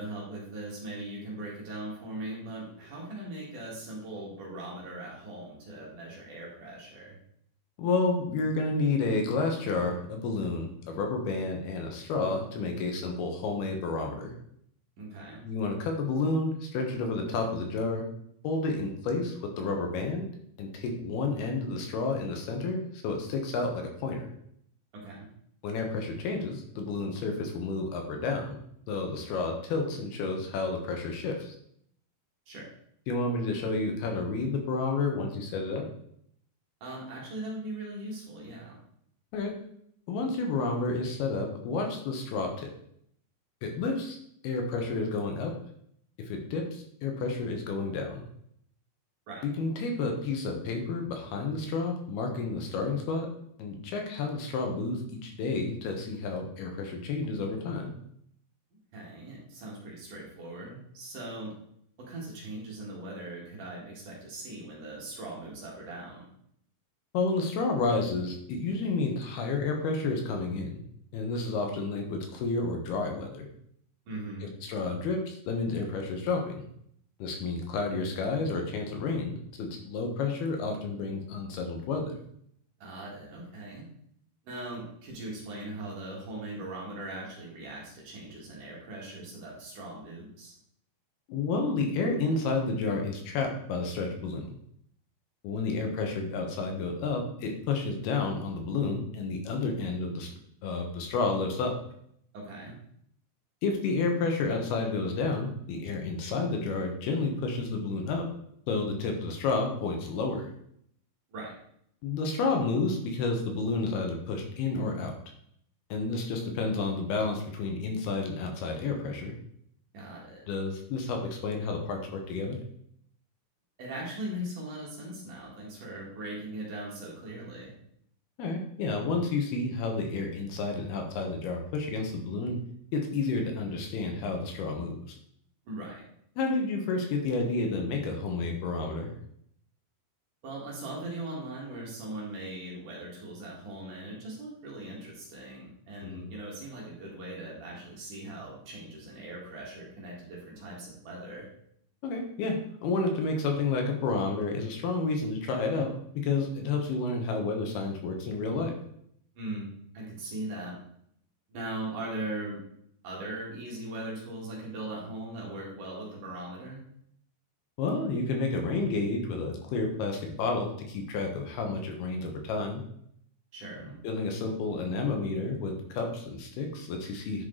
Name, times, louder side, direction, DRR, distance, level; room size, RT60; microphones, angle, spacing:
voice 1, 0.0-7.2 15.0-15.4 24.9-25.3 32.5-32.7 36.8-38.8 49.3-49.4 58.9-61.5 62.0-66.3 74.1-74.5 82.8-83.9 84.4-90.5 102.3-102.8 111.3-111.5 119.9-120.4 123.8-127.7 135.7-136.0 140.4-151.5 159.4-160.8 161.5-162.6 163.0-166.8 173.5-174.0, right 1 dB, 60° right, -3 dB, 3.3 m, -40 dB
voice 2, 7.8-14.3 15.4-18.1 18.4-20.3 20.6-24.3 25.6-28.6 28.9-31.5 33.1-35.8 39.3-39.5 40.1-42.7 43.6-44.2 44.4-45.5 46.3-48.2 49.4-53.3 53.6-57.9 67.1-70.8 71.1-73.5 74.4-76.6 77.2-82.2 91.3-94.5 95.4-100.3 100.6-101.7 103.6-108.3 108.7-110.5 112.0-115.1 115.9-119.3 120.5-122.6 128.4-132.6 132.9-135.2 136.4-139.1 146.0-146.2 152.0-158.7 167.8-172.8 174.0-177.4, left 3 dB, 80° left, 2 dB, 3.2 m, -30 dB
10.0 x 5.1 x 3.9 m, 0.68 s
omnidirectional pair, 4.4 m